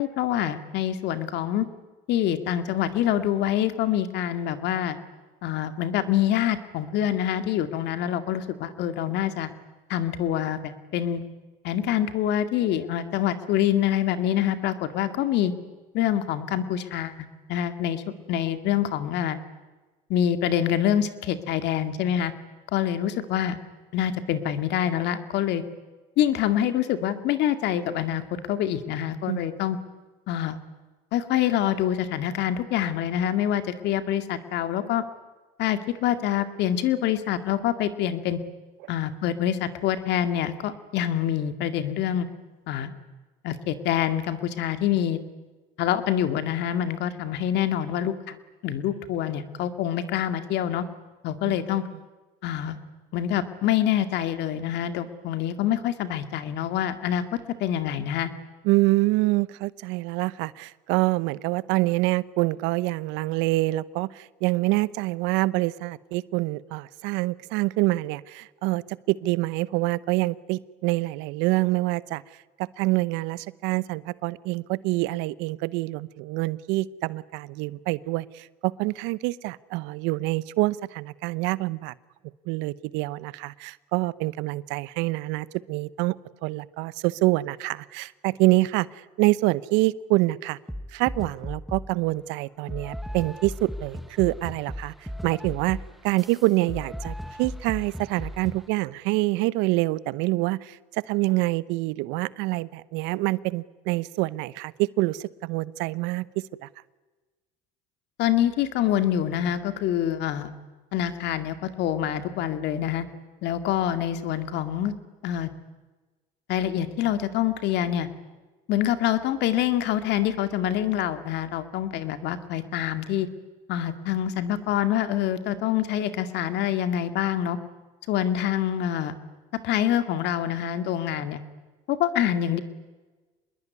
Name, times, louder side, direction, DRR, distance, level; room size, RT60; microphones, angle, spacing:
voice 1, 0.0-1.7 2.1-5.0 5.4-9.5 9.9-11.2 11.6-15.5 15.9-18.0 18.3-19.4 20.1-22.3 22.7-23.6 23.9-25.6 26.2-29.8 30.3-30.6 31.1-35.0 35.6-38.4 38.9-42.3 42.7-42.9 43.4-45.2 45.8-48.4 48.6-50.8 51.2-51.8 52.4-52.8 53.1-57.3 57.6-58.3 108.2-110.5 110.9-113.1 113.4-114.9 115.2-115.5 116.5-118.1 118.7-123.3 123.7-127.6 128.1-129.1 129.6-131.4 131.9-132.6, left 11 dB, 65° left, 10 dB, 2.2 m, -26 dB
voice 2, 58.6-72.2 72.6-81.9 82.5-86.2 86.4-90.6 90.9-94.9 95.2-95.8 96.0-106.7, right 20 dB, 75° right, 19 dB, 0.9 m, -26 dB
sound 1, 90.7-92.0 92.7-98.7, equal, ahead, 1.1 m, -37 dB
26.0 x 21.0 x 9.6 m, 1.3 s
supercardioid pair, 80°, 19 cm